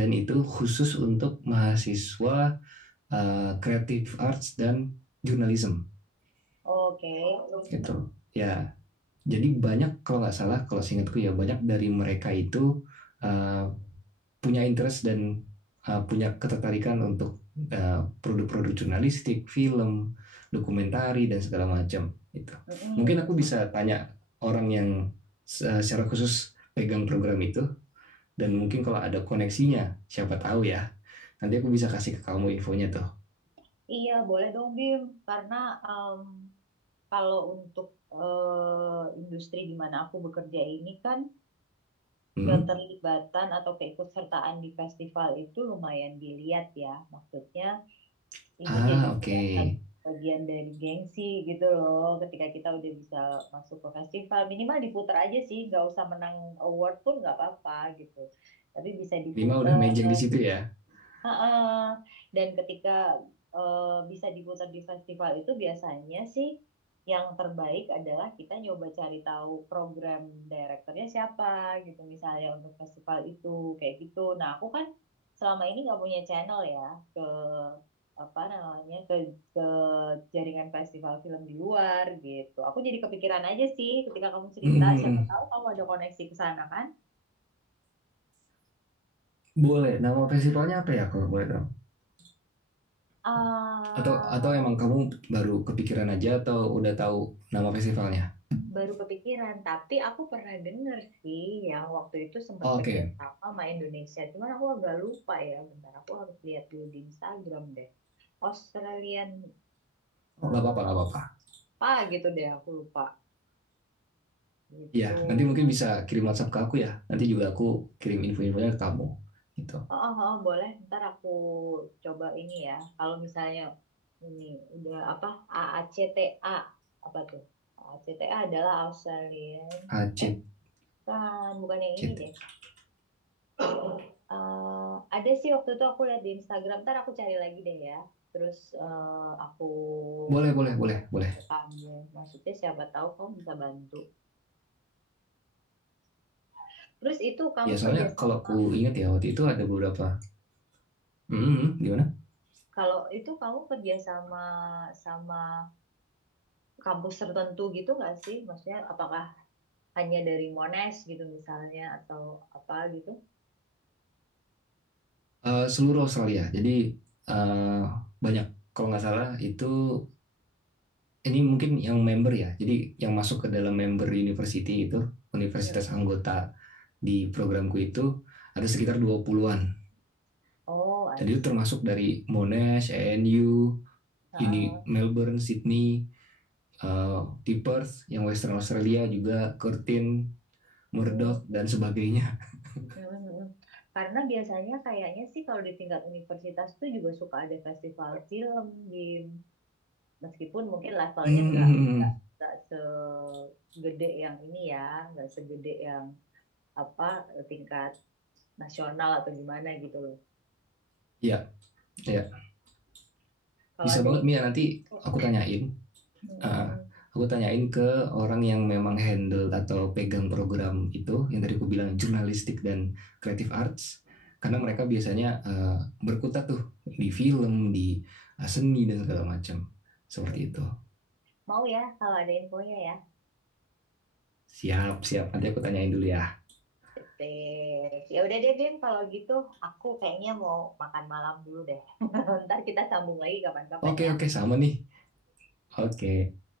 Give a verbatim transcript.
dan itu khusus untuk mahasiswa uh, creative arts dan journalism. Oke. Okay. Gitu. Ya. Jadi banyak, kalau nggak salah, kalau seingatku ya banyak dari mereka itu uh, punya interest dan uh, punya ketertarikan untuk uh, produk-produk jurnalistik, film, dokumentari dan segala macam. Gitu. Mm-hmm. Mungkin aku bisa tanya orang yang uh, secara khusus pegang program itu. Dan mungkin kalau ada koneksinya, siapa tahu ya, nanti aku bisa kasih ke kamu infonya tuh. Iya, boleh dong Bim, karena um, kalau untuk uh, industri di mana aku bekerja ini kan, hmm. keterlibatan atau keikutsertaan di festival itu lumayan dilihat ya, maksudnya itu ah, jadi okay. bagian dari gengsi gitu loh, ketika kita udah bisa masuk ke festival, minimal diputar aja sih, nggak usah menang award pun nggak apa-apa gitu, tapi bisa diputar. Lima udah mejeng di situ ya. Uh-uh. Dan ketika uh, bisa diputar di festival itu biasanya sih yang terbaik adalah kita nyoba cari tahu program direkturnya siapa gitu, misalnya untuk festival itu kayak gitu. Nah aku kan selama ini nggak punya channel ya ke apa namanya ke, ke jaringan festival film di luar gitu. Aku jadi kepikiran aja sih ketika kamu cerita, hmm. siapa tahu kamu ada koneksi ke sana kan? Boleh. Nama festivalnya apa ya kalau boleh tahu? Uh, atau atau emang kamu baru kepikiran aja atau udah tahu nama festivalnya? Baru kepikiran, tapi aku pernah denger sih yang waktu itu sempat oh, okay. kerja sama Indonesia. Cuman aku agak lupa ya, bentar aku harus lihat dulu di Instagram deh. Australian oh, gak apa-apa, gak apa-apa apa gitu deh, aku lupa gitu. Ya, nanti mungkin bisa kirim WhatsApp ke aku ya, nanti juga aku kirim info-infonya ke kamu gitu. Oh, oh, oh boleh, ntar aku coba ini ya, kalau misalnya ini udah apa, A A C T A apa tuh, A A C T A adalah Australian A C eh, kan, bukan yang ini deh. Uh, ada sih waktu itu aku lihat di Instagram, ntar aku cari lagi deh ya. Terus uh, aku boleh boleh boleh boleh. Kamu, maksudnya siapa tahu kamu bisa bantu. Terus itu kamu. Ya soalnya kalau aku ingat ya waktu itu ada beberapa. Hmm, gimana? Kalau itu kamu kerja sama sama kampus tertentu gitu nggak sih? Maksudnya apakah hanya dari Monash gitu misalnya atau apa gitu? Uh, seluruh Australia. Jadi uh, banyak, kalau nggak salah itu ini mungkin yang member ya, jadi yang masuk ke dalam member university itu, universitas anggota di programku itu ada sekitar dua puluhan. Oh, jadi itu termasuk dari Monash, A N U, oh. ini Melbourne, Sydney, uh, di Perth, yang Western Australia juga, Curtin, Murdoch dan sebagainya. Karena biasanya kayaknya sih kalau di tingkat universitas tuh juga suka ada festival film di, meskipun mungkin levelnya nggak hmm. nggak segede yang ini ya, nggak segede yang apa tingkat nasional atau gimana gitu loh. Iya, iya. Bisa banget Mia, nanti aku tanyain, hmm. uh, aku tanyain ke orang yang memang handle atau pegang program itu, yang tadi aku bilang jurnalistik dan creative arts, karena mereka biasanya uh, berkutat tuh di film, di uh, seni dan segala macam seperti itu. Mau ya kalau ada infonya ya? Siap, siap. Nanti aku tanyain dulu ya. Ya udah deh Bim, kalau gitu aku kayaknya mau makan malam dulu deh. Ntar kita sambung lagi kapan-kapan. Oke, ya. Oke, sama nih. Oke.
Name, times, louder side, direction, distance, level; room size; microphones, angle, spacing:
voice 1, 0.0-4.9 5.2-5.8 7.7-8.0 8.4-8.7 9.3-13.7 14.4-15.4 15.8-24.1 24.4-25.1 25.5-26.5 26.8-27.7 28.0-33.1 42.4-42.6 48.6-49.7 59.3-60.6 61.1-61.2 84.6-85.2 89.6-91.7 94.0-98.9 102.6-103.0 110.4-111.3 114.9-119.1 119.7-119.8 129.9-130.3 132.0-132.1 132.4-132.5 140.3-141.4 146.5-146.7 147.7-150.2 151.3-152.1 165.4-166.9 167.3-168.5 168.8-170.0 171.2-175.1 175.3-179.7 181.2-183.7 184.4-186.0 186.8-190.3 190.9-192.3 192.7-192.9 201.2-202.1 211.2-211.5 212.0-212.4 213.8-214.7 215.0-215.7 216.4-223.9 224.4-229.6 230.1-230.7 234.5-236.3 243.8-244.8 245.7-246.2, equal, 40° right, 1.0 m, -27 dB
voice 2, 6.6-7.9 22.7-23.4 33.9-36.5 37.1-37.8 38.1-41.3 42.5-47.8 48.6-49.7 50.0-58.3 58.7-60.2 61.2-66.5 67.1-72.7 73.1-74.9 75.4-77.8 78.2-86.1 86.4-86.9 93.2-94.7 98.7-107.9 108.4-109.5 110.4-110.8 111.8-113.1 114.7-115.7 119.9-123.7 124.2-126.7 127.0-127.4 127.8-129.9 130.2-130.4 131.1-132.3 133.6-138.1 138.3-140.7 141.5-144.0 146.7-148.6 152.8-155.7 156.8-159.3 160.0-162.4 162.7-163.2 175.6-175.8 180.7-181.6 184.3-184.8 191.0-191.4 193.0-199.4 200.2-201.7 202.0-202.1 202.4-206.2 206.8-207.9 208.6-210.2 213.8-214.5 214.9-215.3 216.3-216.9 224.4-224.8 230.3-230.5 231.5-233.0 237.2-239.5 239.8-244.2, right 4 dB, 60° right, 0.7 m, -31 dB
3.7 x 2.4 x 3.9 m
head